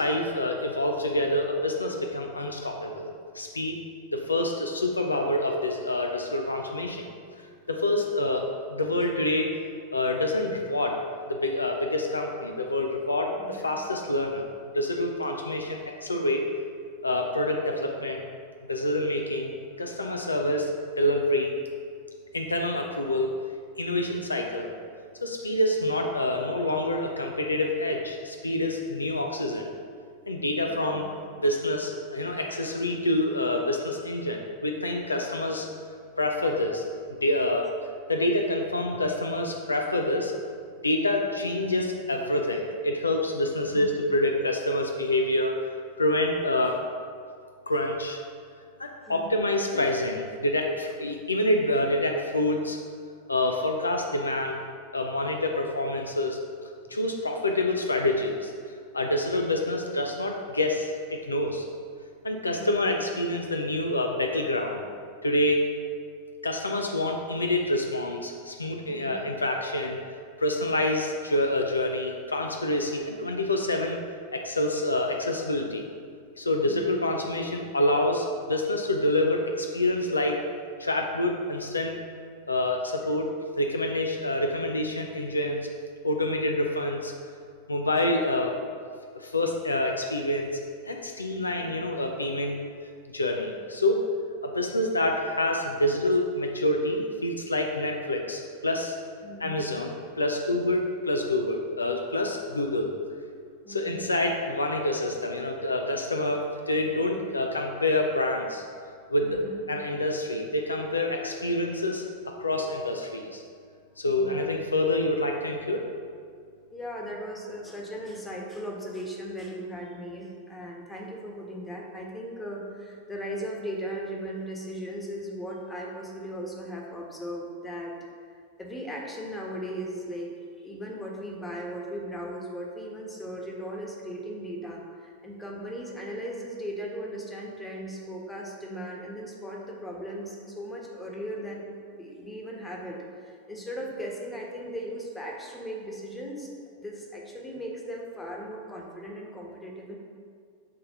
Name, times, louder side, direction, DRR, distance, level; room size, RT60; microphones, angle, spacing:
voice 1, 0.0-3.8 4.1-7.1 7.4-9.5 9.9-11.0 11.3-14.5 14.7-16.5 17.0-18.3 18.7-20.7 21.0-21.6 22.3-23.3 23.8-24.7 25.2-29.7 30.3-31.0 31.4-35.7 36.2-36.8 37.2-37.7 38.1-40.3 40.8-45.5 46.0-46.8 47.7-48.2 48.8-52.8 53.3-54.6 54.9-56.4 56.9-58.5 58.9-61.6 62.2-64.8 65.2-65.7 66.4-70.0 70.4-74.0 74.3-75.8 76.4-80.4 80.8-82.0 82.5-83.3 83.6-85.6 86.0-87.1 87.7-88.6 89.1-90.6 90.9-92.6 93.1-94.1 94.4-99.0 99.4-102.9 103.7-108.6 109.1-109.4 109.7-112.0 112.4-113.4 114.0-115.9, left 1 dB, 80° left, 3 dB, 0.5 m, -27 dB
voice 2, 30.7-31.0 43.7-43.9 49.0-49.5 62.5-62.8 68.8-69.3 76.6-76.9 91.6-91.8 99.2-99.6 103.6-104.0 109.2-109.6 114.0-114.5 116.7-127.9 128.6-141.7 142.0-150.0, equal, 10° left, -2 dB, 1.2 m, -37 dB
6.7 x 3.4 x 5.4 m, 2.2 s
figure-of-eight pair, 90°, 0 cm